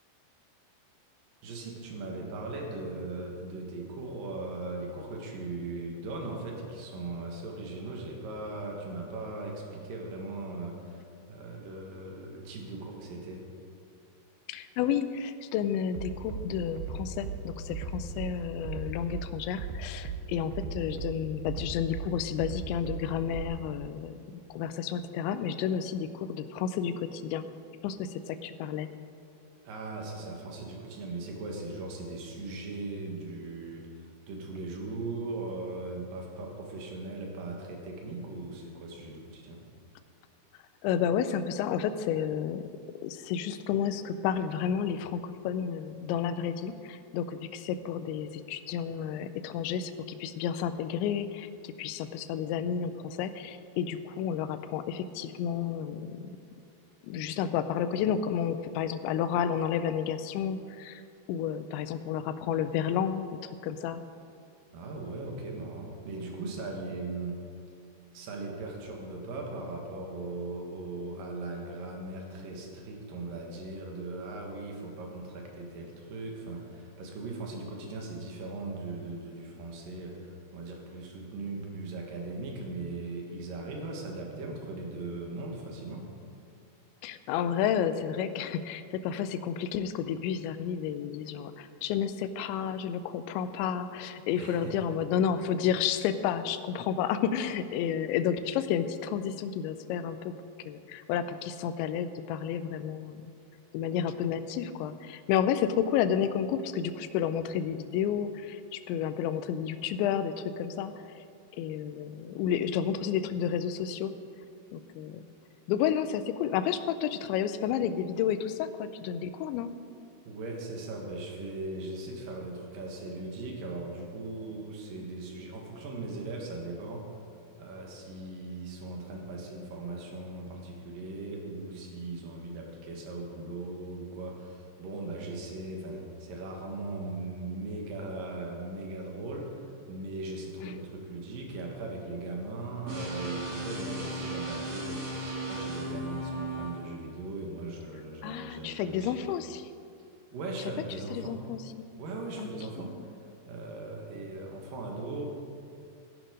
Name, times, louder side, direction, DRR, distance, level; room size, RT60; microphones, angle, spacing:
voice 1, 1.4-13.4 29.6-39.6 64.7-67.4 68.1-86.1 94.4-94.9 120.3-127.1 127.6-149.3 150.3-151.4 152.0-153.0 153.5-155.3, right 2 dB, 60° right, 1 dB, 2.9 m, -39 dB
voice 2, 14.5-27.4 27.8-28.9 40.8-42.7 43.0-56.4 57.0-61.0 61.3-64.0 87.0-100.2 100.6-103.3 103.7-111.2 111.5-114.1 114.7-115.2 115.7-119.7 140.6-140.7 148.2-149.7 151.1-151.9 152.4-152.5 152.8-153.0, left 8 dB, 90° left, 11 dB, 3.0 m, -31 dB
Bass drum, 15.9-16.4 16.8-17.4 17.7-18.3 18.6-19.3 19.6-20.2 20.5-21.1 21.5-22.1 22.4-23.0 23.3-23.4, right 7 dB, 80° right, 3.1 m, -36 dB
sound 1, 142.9-146.8, right 1 dB, 45° right, 1.3 m, -36 dB
15.0 x 10.0 x 5.1 m, 2.4 s
omnidirectional pair, 5.1 m